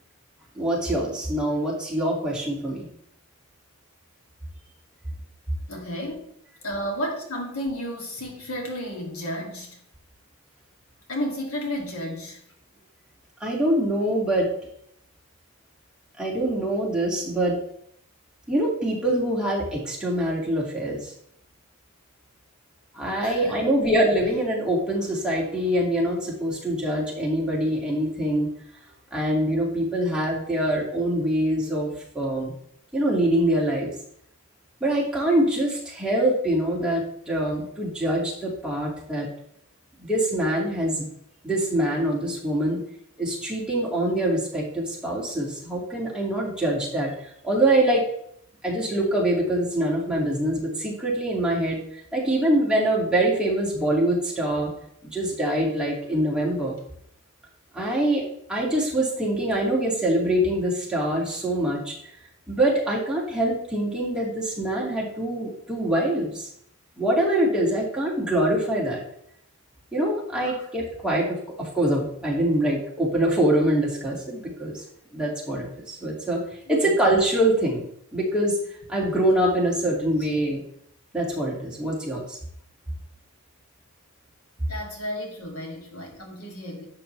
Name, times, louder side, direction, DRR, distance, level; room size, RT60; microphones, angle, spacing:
voice 1, 0.6-2.9 13.4-14.5 16.2-17.6 18.5-21.1 22.9-28.5 29.1-32.5 32.9-33.9 34.8-39.3 40.0-41.1 41.4-42.8 43.2-47.1 47.4-48.0 48.6-51.8 52.1-54.7 55.1-56.8 57.7-62.0 62.5-66.5 67.0-69.0 69.9-74.8 75.1-76.4 76.7-77.8 78.1-78.5 78.9-80.6 81.1-82.4, right 1 dB, 5° right, -4 dB, 2.3 m, -24 dB
voice 2, 5.7-6.3 6.6-9.8 11.1-12.4 23.2-23.6 70.4-70.7 76.8-77.0 80.2-80.5 84.7-86.9, equal, 90° left, 0 dB, 2.5 m, -33 dB
11.0 x 7.4 x 3.3 m, 0.70 s
head